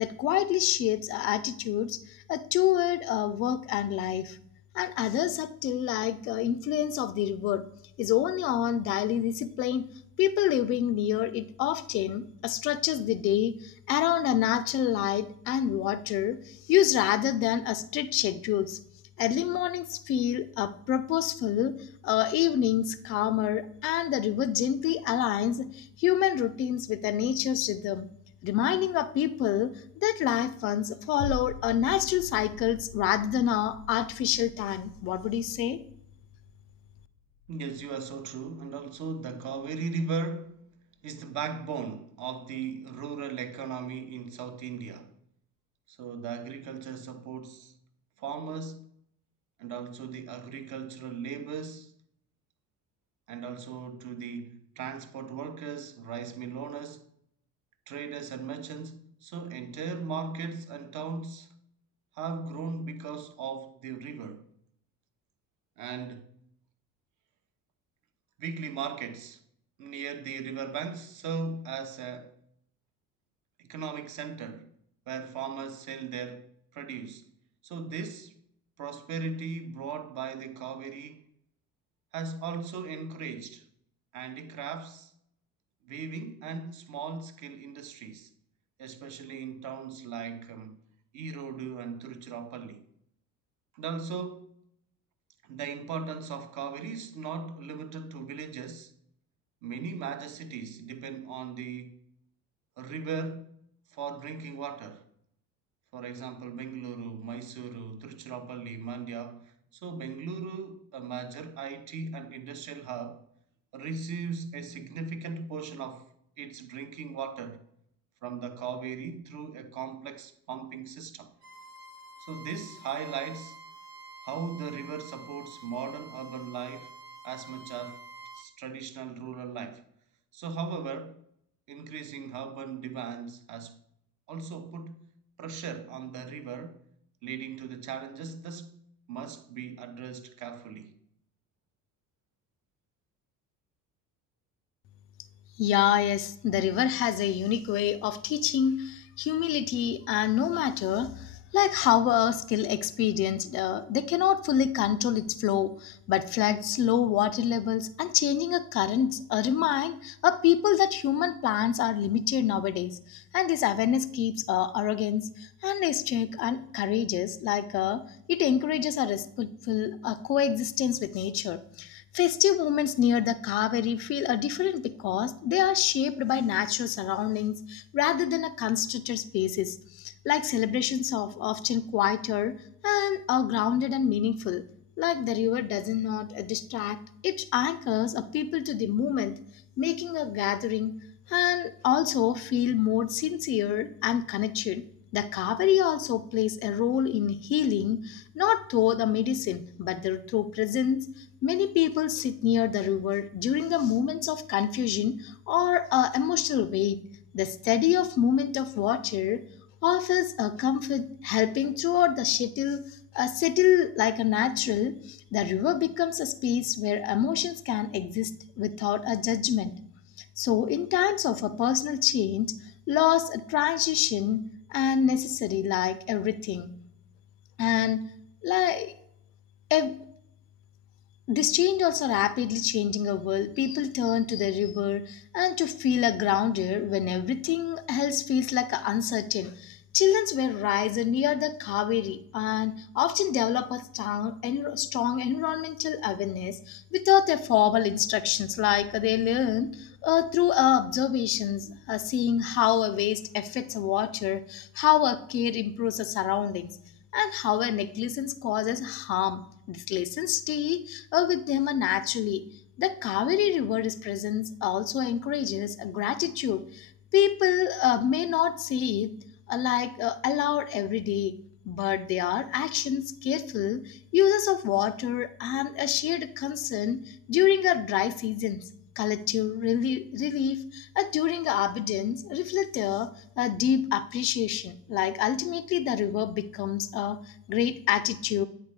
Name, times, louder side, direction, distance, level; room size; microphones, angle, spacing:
voice 1, 0.0-4.4 4.7-7.7 8.0-9.9 10.2-18.8 19.2-21.8 22.0-28.1 28.4-29.7 30.0-35.8 145.6-168.0 168.3-182.5 182.8-184.6 185.0-187.0 187.2-189.4 189.8-190.9 191.3-194.8 195.1-201.1 201.4-207.0 207.3-209.4 209.8-212.8 213.1-218.3 218.6-219.7 220.2-222.5 222.9-224.4 224.7-226.7 227.6-228.0 228.4-228.9 229.7-229.9 231.3-256.7 257.1-259.4 259.7-262.4 262.8-269.1 269.5-271.3 271.7-278.6 279.0-283.1 283.4-288.5, left 11 dB, 30° left, 0.4 m, -26 dB
sound 1, 31.2-39.7 40.2-40.3, left 5 dB, 85° left, 0.6 m, -44 dB
voice 2, 37.5-40.6 41.0-45.1 45.9-47.8 48.2-48.9 49.6-51.9 53.3-57.0 57.9-61.5 62.1-64.5 65.8-66.3 68.4-69.4 69.8-72.4 73.6-74.7 75.1-77.3 77.6-78.3 78.8-81.3 82.1-83.7 84.1-85.1 85.8-88.3 88.8-90.8 91.1-92.8 93.7-94.5 95.4-98.9 99.6-101.9 102.8-103.5 103.9-105.0 105.9-113.2 113.7-116.1 116.4-117.6 118.2-121.3 122.3-123.6 124.2-126.9 127.2-128.0 128.3-129.8 130.3-131.2 131.7-133.8 134.3-135.1 135.4-136.8 137.2-138.8 139.1-140.9, right 6 dB, 40° right, 0.8 m, -38 dB
Bowed string instrument, 121.4-128.5, right 3 dB, 80° right, 1.2 m, -48 dB
9.1 x 4.3 x 3.3 m
figure-of-eight pair, 55°, 45 cm